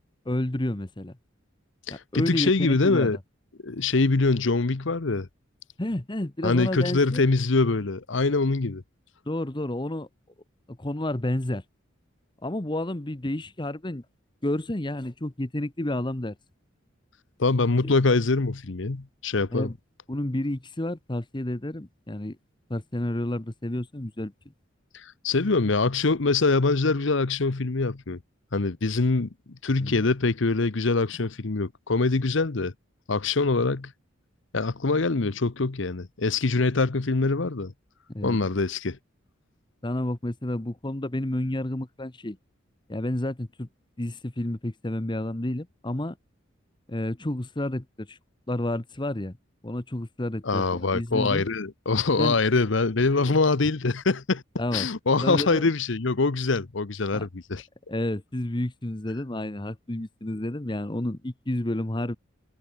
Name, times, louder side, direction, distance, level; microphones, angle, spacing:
voice 1, 0.3-1.1 1.9-3.1 5.8-7.3 9.3-10.1 10.7-11.6 12.4-14.0 14.4-16.3 19.5-19.7 20.1-22.4 22.7-24.3 29.8-30.0 38.1-38.4 39.8-42.4 42.9-43.7 44.0-46.2 46.9-48.2 48.5-49.3 49.6-51.5 52.2-52.4 53.2-53.4 54.6-54.9 55.2-55.7 57.1-57.3 57.9-62.2, left 1 dB, 25° left, 1.0 m, -30 dB
voice 2, 1.9-3.2 3.6-5.3 6.4-8.8 17.4-19.7 24.9-28.2 28.5-32.7 33.1-33.9 34.5-37.7 38.2-39.0 50.4-54.4 54.7-57.6, left 3 dB, 65° left, 0.9 m, -24 dB
head